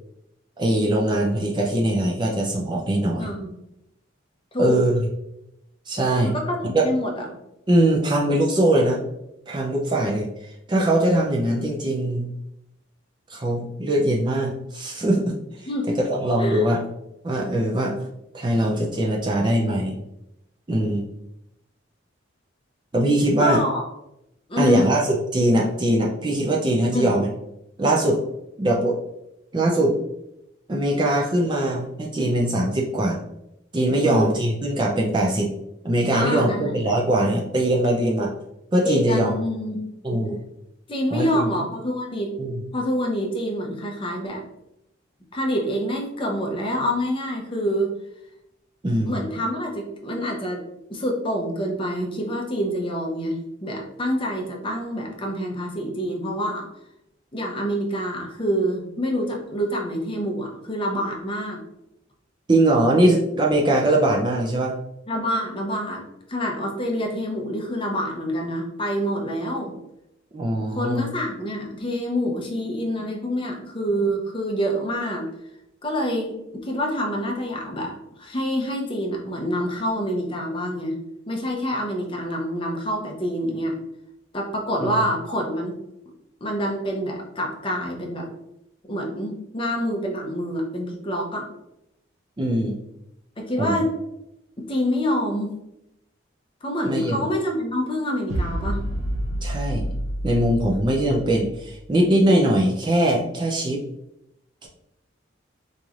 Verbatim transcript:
ไอโรงงานผลิตกะทิในไทยก็จะส่งออกได้น้อยอ่าเอถูกอใช่มันก็ผลิตมันก็ไม่หมดอ่ะอืมพังเป็นลูกโซ่เลยนะพังทุกฝ่ายเลยถ้าเขาจะทำอย่างนั้นจริงๆเขาเลือดเย็นมากแต่ก็ต้องลองดูว่าว่าเออว่าไทยเราจะเจรจาได้ไหมอืมแล้วพี่คิดว่า ก็อือ่ะอมย่างล่าสุดจีนอ่ะจีนอ่ะพี่คิดว่าจีนเขาอืมจะยอมไหมล่าสุดเดี๋ยวปุ๊บล่าสุดอเมริกาขึ้นมาให้จีนเป็นสามสิบกว่าจีนไม่ยอมจีนขึ้นกลับเป็นแปดสิบอเมริกาอ่าไม่ยอมนั่นแหละขึ้นเป็นร้อยกว่าเนี่ยตีกันไปตีกันมาเพื่อจีตีกันนจะยอมอืม อืมจีนไม่ยอมเพราะจีนหรอกเพราะทุกวันนี้อืมเพราะทุกวันนี้จีนเหมือนคล้ายๆแบบผลิตเองได้เกือบหมดแล้วเอาง่ายๆคืออืมเหมือนทำมันอาจจะมันอาจจะสุดโต่งเกินไปคิดว่าจีนจะยอมไงแบบตั้งใจจะตั้งแบบกำแพงภาษีจีนเพราะว่าอย่างอเมริกาคือไม่รู้จักรู้จักในเทมูอ่ะคือระบาดมาก จริงเหรอนี่อเมริกาก็ระบาดมากเลยใช่ปะระบาดระบาดขนาดออสเตรเลียเทหมูนี่คือระบาดเหมือนกันนะไปหมดแล้วอ๋คนก็อสั่งเนี่ยเทหมูชีอินอะไรพวกเนี้ยคือคือเยอะมากก็เลยคิดว่าทำมันน่าจะอยากแบบให้ให้จีนอะเหมือนนำเข้าอเมริกาบ้างไงไม่ใช่แค่อเมริกานำนำเข้าแต่จีนอย่างเงี้ยแต่ปรากฏว่าผลมันมันดันเป็นแบบกลับกลายเป็นแบบเหมือนหน้ามือเป็นหลังมืออะเป็นพลิกล็อกอะอืมแต่คิดว่าโอ้จีนไม่ยอม เขาเหมือนไม่ยอม เขาก็ไม่จำเป็นต้องพึ่งอเมริกาป่ะใช่ในมุมผมไม่ได้จำเป็นนิดนิดหน่อยหน่อยๆแค่แค่ชิป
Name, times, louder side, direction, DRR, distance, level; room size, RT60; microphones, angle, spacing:
voice 1, 0.6-3.3 4.6-5.1 5.9-6.3 6.6-6.8 7.7-9.0 9.5-10.3 10.7-12.3 13.3-15.3 16.1-16.8 17.2-18.0 18.3-19.9 20.7-21.1 22.9-23.6 24.6-27.3 27.8-28.2 28.6-29.0 29.5-29.9 30.7-33.2 33.7-35.5 35.8-38.3 38.7-39.5 40.0-40.4 41.1-41.4 42.4-42.6 48.8-49.3 62.5-64.7 70.3-71.1 84.8-85.0 92.4-92.8 93.6-93.7 96.8-97.2 99.4-100.0 100.2-103.8 104.6-104.7, right 1 dB, 25° right, -1 dB, 0.4 m, -21 dB
voice 2, 3.2-3.6 4.5-4.8 6.2-7.3 15.7-15.9 16.4-16.7 23.4-23.9 24.5-24.9 26.9-27.1 34.0-34.3 36.1-36.8 38.8-39.8 40.9-42.3 42.7-44.4 45.3-47.9 49.1-50.6 50.9-56.7 57.3-61.6 65.1-66.0 66.3-69.7 70.7-75.3 75.8-80.9 81.3-83.8 84.3-85.7 86.4-88.3 88.9-91.5 93.4-93.9 94.6-95.6 96.6-98.8, equal, 25° left, 0 dB, 0.7 m, -26 dB
sound 1, 98.3-101.7, equal, 75° right, 0.8 m, -29 dB
4.0 x 3.1 x 2.4 m, 0.85 s
head